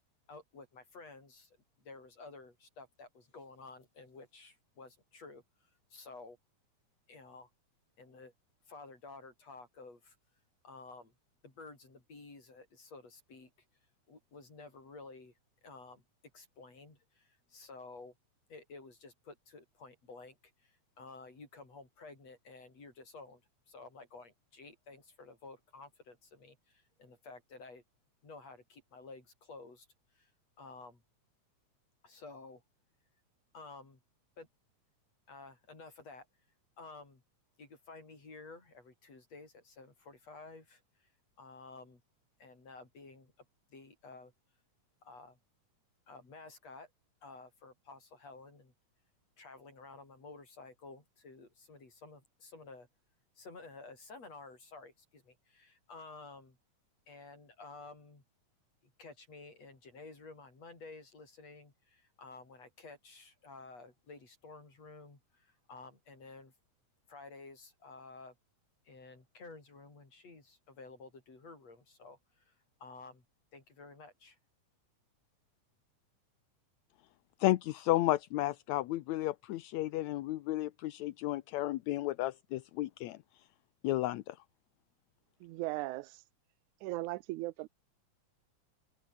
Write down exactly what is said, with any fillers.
out with my friends, there was other stuff that was going on and which wasn't true. So, you know, in the father-daughter talk of um, the birds and the bees, uh, so to speak, w- was never really um, explained. So it, it was just put to point blank. Uh, you come home pregnant and you're disowned. So I'm like going, gee, thanks for the vote of confidence in me and the fact that I know how to keep my legs closed. Um, so, um, but uh, enough of that. Um, you can find me here every Tuesdays at seven forty-five. Um, and uh, being a, the uh, uh, uh, mascot uh, for Apostle Helen and traveling around on my motorcycle to some of these, some of, some of the, some uh, seminars, sorry, excuse me. Um, and, um, you catch me in Janae's room on Mondays listening, um, when I catch, uh, Lady Storm's room. Um, and then Fridays, uh, in Karen's room when she's available to do her room. So, um, thank you very much. Thank you so much, Mascot. We really appreciate it, and we really appreciate you and Karen being with us this weekend. Yolanda. Yes. And I'd like to yield the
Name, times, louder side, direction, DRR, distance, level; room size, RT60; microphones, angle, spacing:
voice 1, 0.3-5.4 5.9-6.4 7.1-7.5 8.0-8.3 8.7-10.2 10.6-11.1 11.4-13.5 14.1-15.3 15.6-16.0 16.3-18.2 18.5-23.4 23.7-27.8 28.2-29.9 30.1-30.3 30.6-31.0 32.0-32.6 33.5-34.0 34.4-34.5 35.3-36.3 36.8-37.2 37.6-41.1 41.4-42.0 42.4-43.3 43.7-44.3 45.0-45.4 46.1-46.9 47.2-48.7 49.4-52.9 53.4-56.6 57.1-58.2 58.8-66.5 67.1-68.3 68.8-72.5 72.8-73.2 73.5-74.4, left 3 dB, 55° left, 7.9 m, -52 dB
voice 2, 77.4-83.2 83.8-84.4, left 16 dB, 75° left, 2.0 m, -32 dB
voice 3, 85.4-86.2 86.8-87.7, right 18 dB, 85° right, 2.0 m, -38 dB
open air
omnidirectional pair, 3.4 m